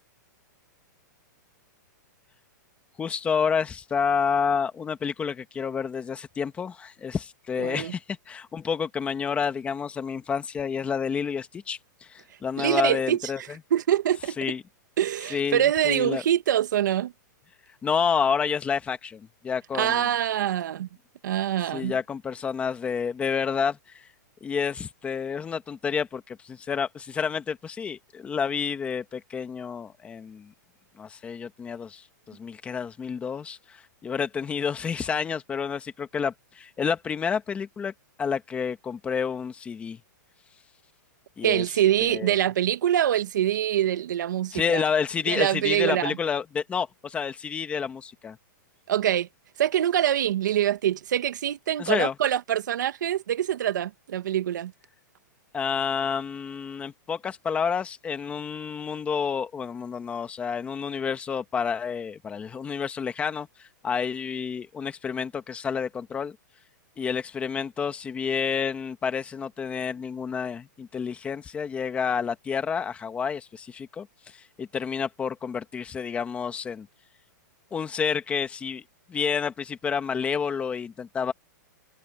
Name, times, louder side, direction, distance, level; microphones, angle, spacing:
voice 1, 3.0-13.4 14.4-14.6 15.3-16.2 17.8-20.1 21.6-24.0 24.4-30.5 31.0-37.9 38.2-40.0 41.4-41.6 42.0-42.3 44.5-48.4 51.8-52.1 55.5-66.4 67.0-76.9 77.7-78.8 79.1-81.3, left 6 dB, 10° left, 1.5 m, -29 dB
voice 2, 7.6-7.9 12.6-13.2 13.7-14.4 15.0-17.1 19.7-20.9 21.2-21.9 41.4-44.8 45.3-46.2 48.9-49.3 49.6-54.7, right 11 dB, 70° right, 1.6 m, -24 dB
hypercardioid pair, 160°, 10 cm